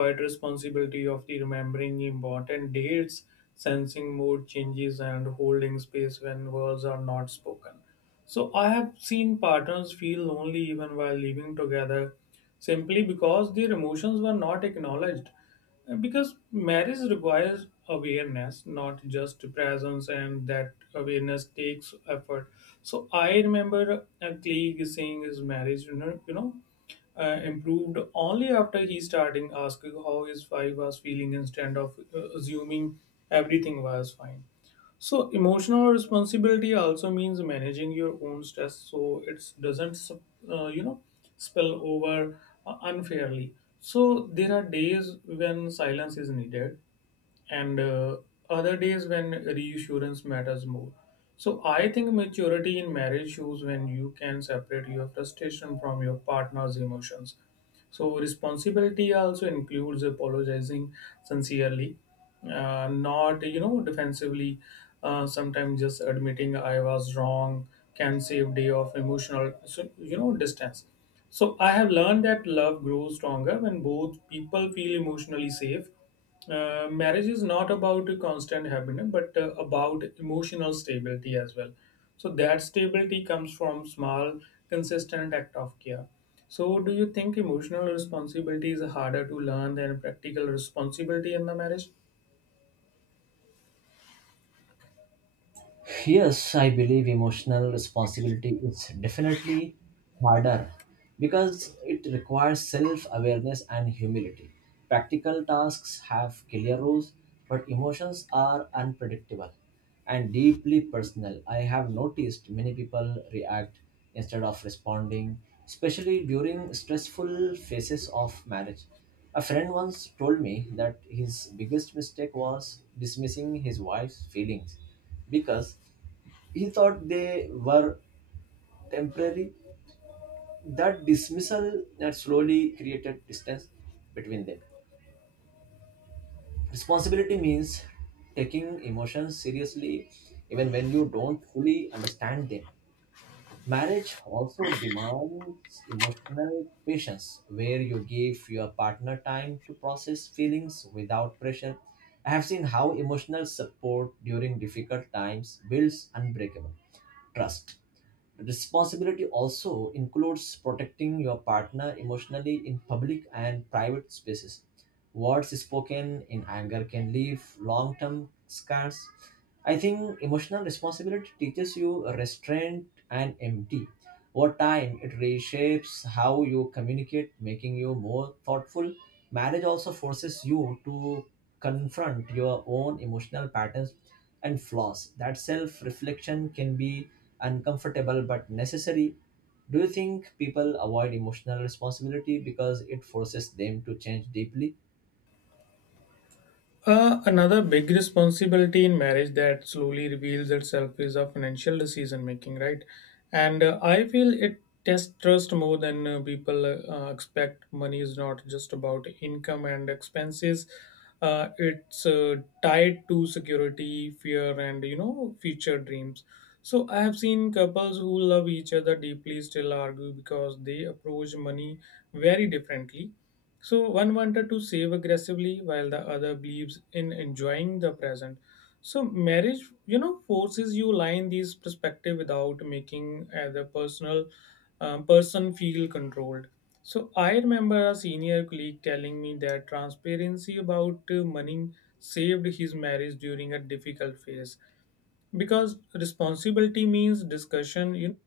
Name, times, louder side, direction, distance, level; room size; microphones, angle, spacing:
voice 1, 0.0-3.2 3.6-7.8 8.3-12.1 12.6-15.2 15.9-26.6 27.2-32.9 33.3-34.4 35.0-41.0 41.4-42.4 42.7-43.5 43.8-46.8 47.5-48.2 48.5-50.9 51.4-57.3 57.9-61.9 62.4-67.6 68.0-70.8 71.3-75.9 76.4-81.7 82.2-84.4 84.7-86.0 86.5-91.9 95.8-95.9 99.3-99.6 129.2-129.3 130.0-130.6 143.2-143.7 144.6-145.1 146.0-146.3 196.8-204.6 204.9-223.1 223.6-228.4 228.8-234.5 234.8-236.5 236.8-241.7 242.0-244.5 245.3-248.1, left 9 dB, 85° left, 1.0 m, -28 dB
voice 2, 95.6-99.7 100.2-100.8 101.2-104.5 104.9-107.1 107.5-109.5 110.1-113.7 114.1-115.4 115.7-118.7 119.3-124.7 125.3-125.7 126.5-128.0 128.9-129.5 130.6-133.7 134.2-134.6 136.7-138.0 138.4-142.6 143.7-156.7 157.1-157.8 158.4-164.6 165.1-169.3 169.6-181.2 181.6-183.9 184.4-187.1 187.4-189.2 189.7-194.7, right 7 dB, 25° right, 0.4 m, -29 dB
2.6 x 2.1 x 3.9 m
cardioid pair, 135°, 35 cm